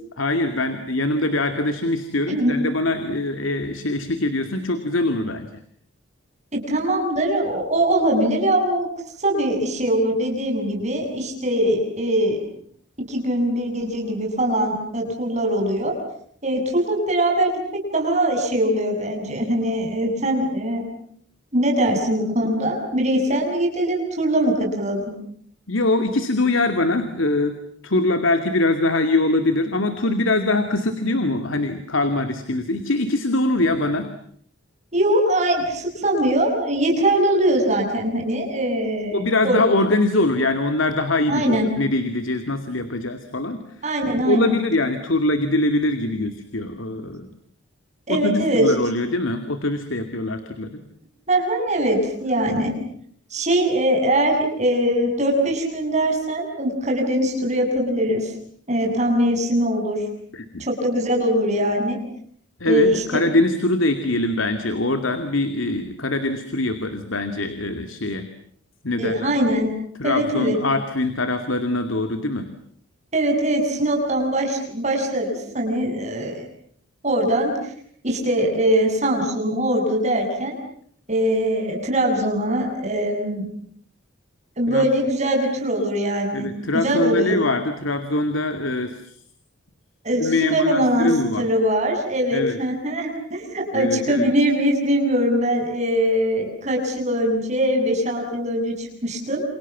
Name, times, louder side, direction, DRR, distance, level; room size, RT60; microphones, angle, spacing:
voice 1, 0.2-5.5 25.7-27.5 27.8-34.1 39.1-43.6 44.3-47.3 48.1-50.8 60.3-60.6 62.6-68.2 68.8-69.3 70.0-72.5 84.7-84.9 86.3-89.1 90.2-91.5 92.3-92.6 93.7-94.3, left 2 dB, 70° left, 8 dB, 2.4 m, -23 dB
voice 2, 6.5-8.9 9.2-12.4 13.1-15.9 16.4-17.5 17.9-20.8 21.5-25.1 34.9-39.6 41.3-41.7 43.8-44.6 48.1-48.7 51.3-52.7 53.3-58.3 58.7-60.0 60.6-62.0 62.6-63.0 69.0-69.7 70.0-70.6 73.1-76.4 77.0-77.5 78.0-80.5 81.1-83.5 84.6-86.5 86.7-87.4 90.0-99.4, right 1 dB, 35° right, 1 dB, 7.7 m, -22 dB
29.0 x 28.0 x 7.4 m, 0.63 s
head